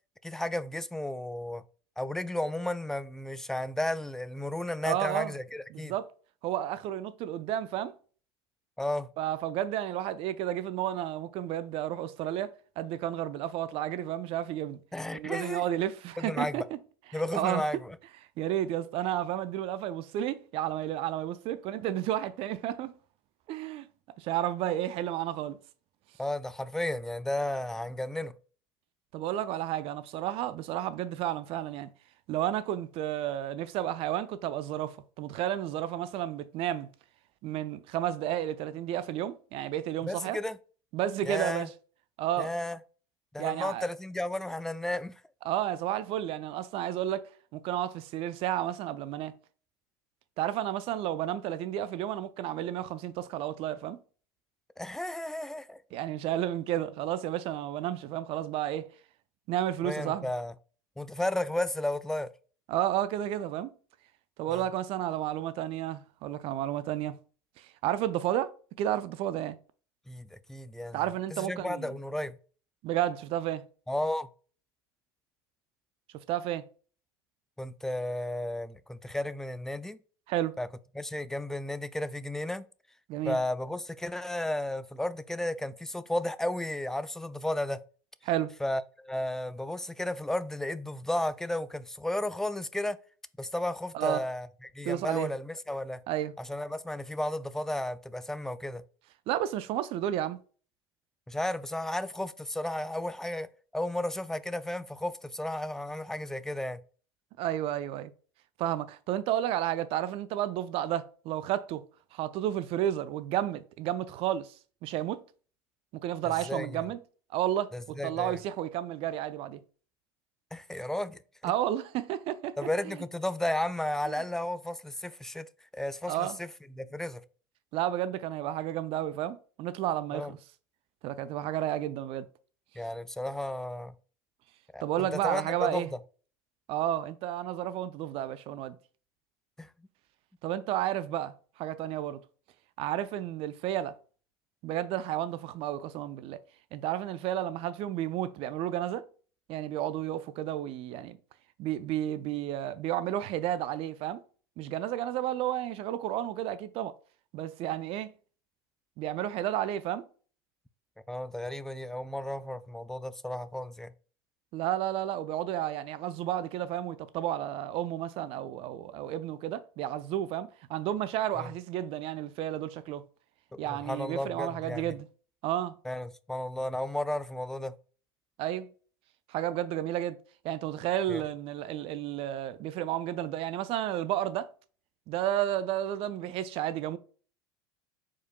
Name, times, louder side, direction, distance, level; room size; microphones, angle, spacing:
voice 1, 0.2-1.6 2.0-5.9 8.8-9.1 14.9-15.6 16.2-16.6 17.1-18.0 26.2-28.3 40.0-40.6 41.2-41.7 42.4-42.8 43.3-45.2 54.8-55.8 59.8-60.5 61.0-62.3 64.5-64.7 70.1-71.0 71.3-72.4 73.9-74.3 77.6-80.0 80.6-80.7 81.0-82.6 83.3-87.8 88.6-93.0 93.4-94.5 94.7-96.0 96.4-98.8 101.3-103.5 103.7-106.8 116.2-116.9 117.7-118.4 120.5-121.5 122.6-125.5 125.7-127.2 130.1-130.3 132.8-133.9 134.7-135.8 139.6-139.7 161.1-163.9 171.4-171.5 173.5-175.0 175.8-177.7 181.1-181.2, left 1 dB, 5° left, 0.3 m, -33 dB
voice 2, 4.8-5.3 5.7-6.1 6.4-7.9 9.2-14.8 15.1-16.8 17.1-17.6 18.4-22.9 23.5-23.9 24.2-25.6 29.1-31.9 32.3-36.9 37.4-40.4 40.9-41.7 42.2-42.5 43.4-43.9 45.4-47.2 47.5-49.3 50.4-54.0 55.9-58.9 59.5-60.3 62.7-63.7 64.4-67.1 67.6-68.5 68.8-69.6 70.9-71.9 72.8-73.6 76.3-76.7 80.3-80.6 83.1-83.4 88.2-88.5 93.9-94.2 94.9-95.3 96.1-96.3 99.3-100.4 107.4-108.1 108.6-111.8 112.1-114.5 114.8-115.2 116.0-117.0 117.3-117.7 118.0-119.6 121.4-122.6 122.8-123.0 124.1-124.2 126.1-126.4 127.7-130.4 131.0-132.3 134.8-135.9 136.7-138.8 140.4-142.2 142.8-143.9 144.6-146.4 146.7-149.0 149.5-151.2 151.6-154.2 154.6-156.9 157.3-158.1 159.0-160.1 164.5-173.0 173.6-175.1 175.4-175.8 178.4-178.7 179.3-180.2 180.4-184.5 185.1-187.0, right 12 dB, 50° right, 0.5 m, -32 dB
4.8 x 4.3 x 2.2 m
hypercardioid pair, 80°, 12 cm